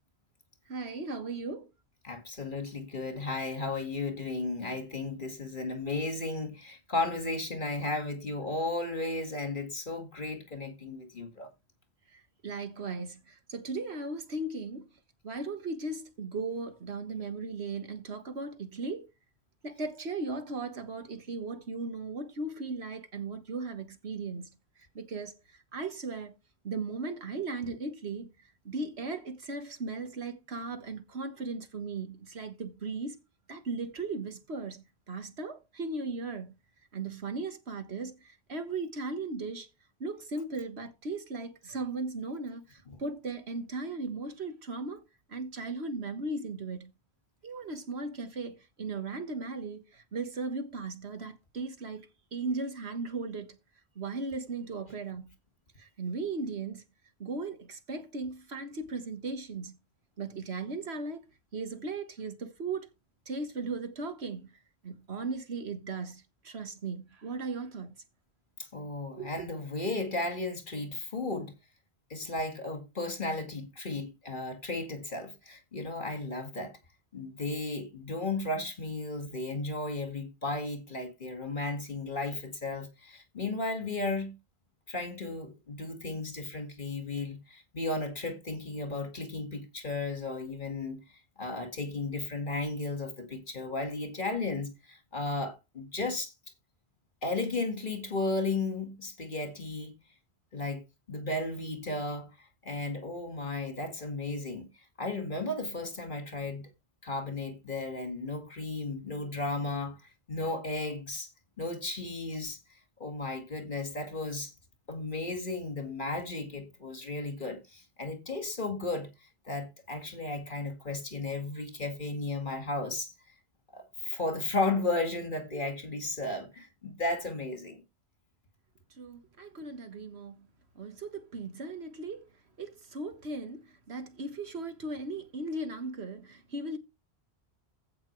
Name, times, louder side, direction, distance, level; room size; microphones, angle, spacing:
voice 1, 0.7-1.7 12.1-14.8 15.2-19.1 19.6-24.5 25.0-26.3 26.6-33.2 33.5-36.6 36.9-39.7 40.0-45.0 45.3-46.9 47.4-53.6 54.0-55.4 55.8-56.8 57.2-59.8 60.2-61.2 61.5-62.9 63.3-68.0 69.2-69.5 128.9-130.5 130.8-132.3 132.6-136.8, right 3 dB, 80° right, 1.8 m, -37 dB
voice 2, 2.0-11.5 68.7-71.5 72.1-76.8 77.1-84.4 84.9-91.0 91.4-96.3 97.2-99.9 100.5-102.3 102.6-104.7 105.0-106.6 107.0-110.0 110.3-111.3 111.6-112.6 113.0-114.5 114.9-119.1 119.5-123.1 123.7-127.8, left 2 dB, 50° left, 2.3 m, -34 dB
15.5 x 5.9 x 3.3 m
omnidirectional pair, 1.1 m